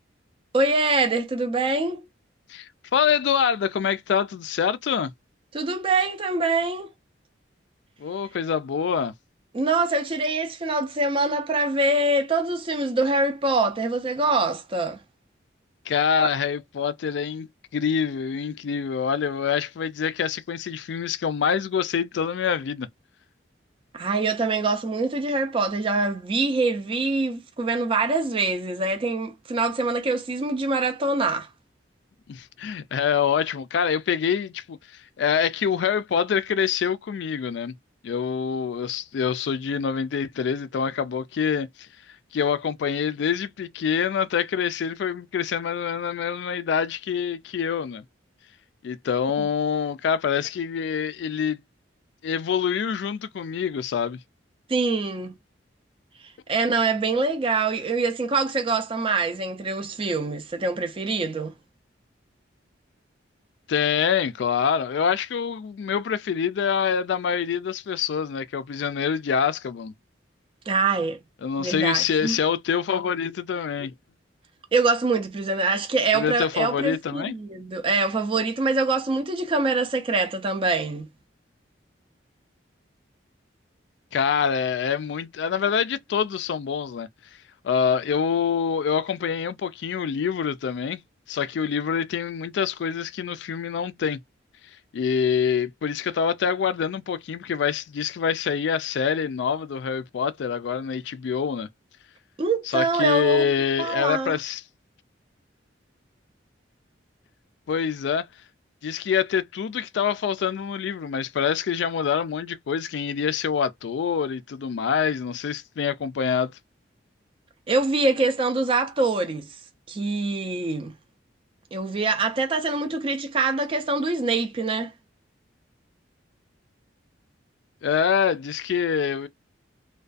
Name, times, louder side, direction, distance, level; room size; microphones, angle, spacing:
voice 1, 0.5-2.0 5.5-6.9 9.5-15.0 23.9-31.5 54.7-55.3 56.5-61.5 70.7-71.2 71.6-72.4 74.7-81.1 102.4-103.4 103.8-104.4 117.7-119.5 119.9-120.9 121.7-124.9, right 3 dB, 30° right, 0.4 m, -24 dB
voice 2, 2.5-5.1 8.0-9.1 15.9-22.9 32.3-34.8 35.2-37.7 38.0-48.0 48.8-51.6 52.2-54.2 63.7-69.9 71.4-73.9 76.1-77.4 84.1-87.1 87.6-91.0 91.3-94.2 94.9-101.7 102.7-104.6 107.7-108.3 108.8-116.5 127.8-129.3, left 7 dB, 65° left, 0.3 m, -25 dB
2.3 x 2.2 x 2.5 m
head